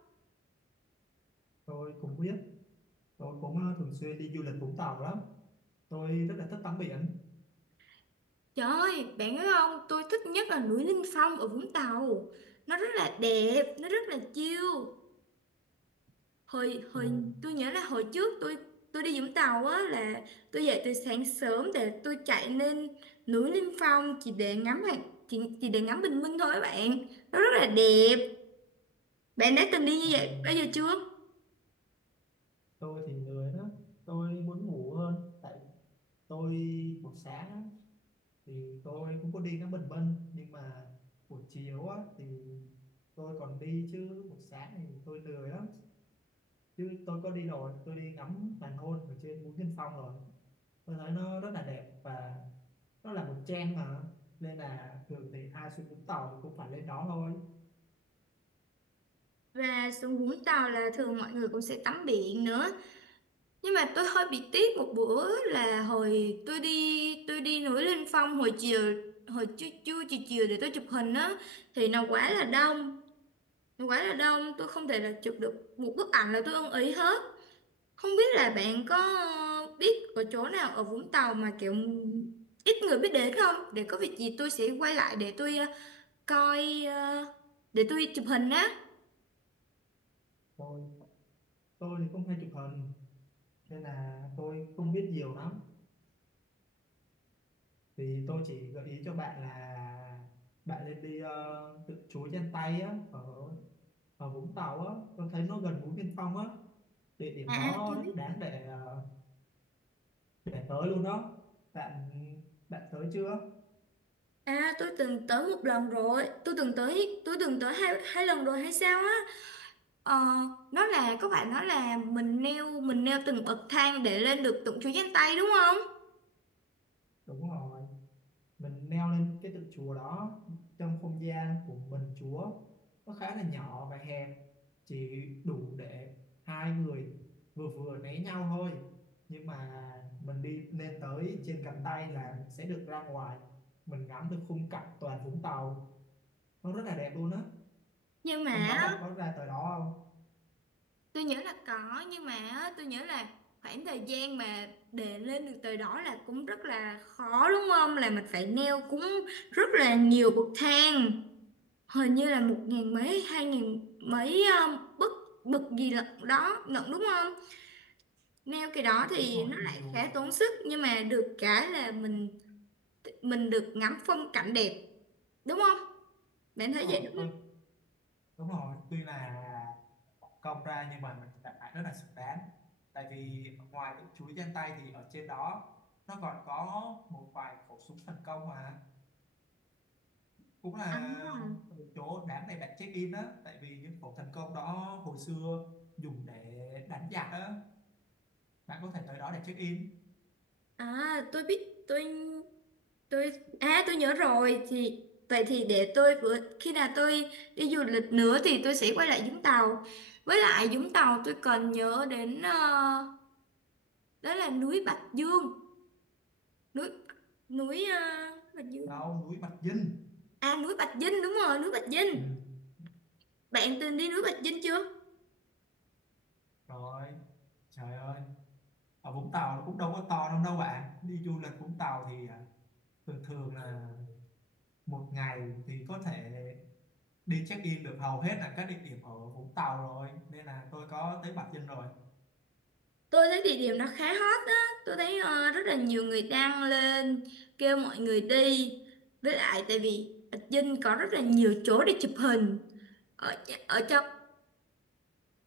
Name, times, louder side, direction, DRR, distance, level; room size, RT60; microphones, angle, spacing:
voice 1, 1.7-2.4 3.2-5.2 5.9-7.2 16.9-17.3 30.0-30.6 32.8-33.8 34.1-35.8 36.3-37.7 38.5-40.9 41.3-42.7 43.2-45.7 46.8-50.3 50.9-52.5 53.0-57.4 90.6-91.0 91.8-92.9 93.7-95.6 98.0-100.3 100.7-103.7 104.2-106.6 107.2-109.1 110.5-111.3 111.7-113.5 127.3-128.0 128.6-132.6 133.1-134.4 134.9-136.1 136.5-137.2 137.6-138.9 139.3-143.4 143.9-145.8 146.6-147.5 148.5-150.0 169.3-170.0 176.8-177.4 178.4-179.8 180.4-182.5 182.9-185.7 186.1-188.8 190.6-195.7 196.0-197.6 198.7-199.9 218.8-220.0 222.1-222.4 222.8-222.9 226.7-227.2 227.7-228.3 229.0-232.4 233.1-234.1 234.9-236.7 237.3-241.9, left 1 dB, 20° left, 4 dB, 1.5 m, -39 dB
voice 2, 8.6-12.3 12.7-14.9 16.5-18.6 18.9-25.0 25.3-27.1 27.3-28.3 29.4-31.0 59.5-63.0 63.6-69.0 69.3-73.0 73.8-77.3 78.0-82.3 82.7-86.0 86.3-87.3 87.7-88.7 107.5-108.1 114.5-119.7 120.1-125.9 148.2-148.9 151.1-153.3 153.6-161.2 161.9-165.2 165.4-167.8 168.5-172.4 173.2-174.8 175.5-175.8 176.6-177.3 190.9-191.6 200.8-201.6 201.9-202.5 203.1-204.9 205.3-213.1 214.2-215.5 216.7-216.9 217.5-219.0 220.4-222.2 223.5-224.9 243.1-248.7 249.2-252.6 253.2-254.0, right 4 dB, 50° right, 11 dB, 0.6 m, -29 dB
16.0 x 12.5 x 3.0 m, 0.84 s
head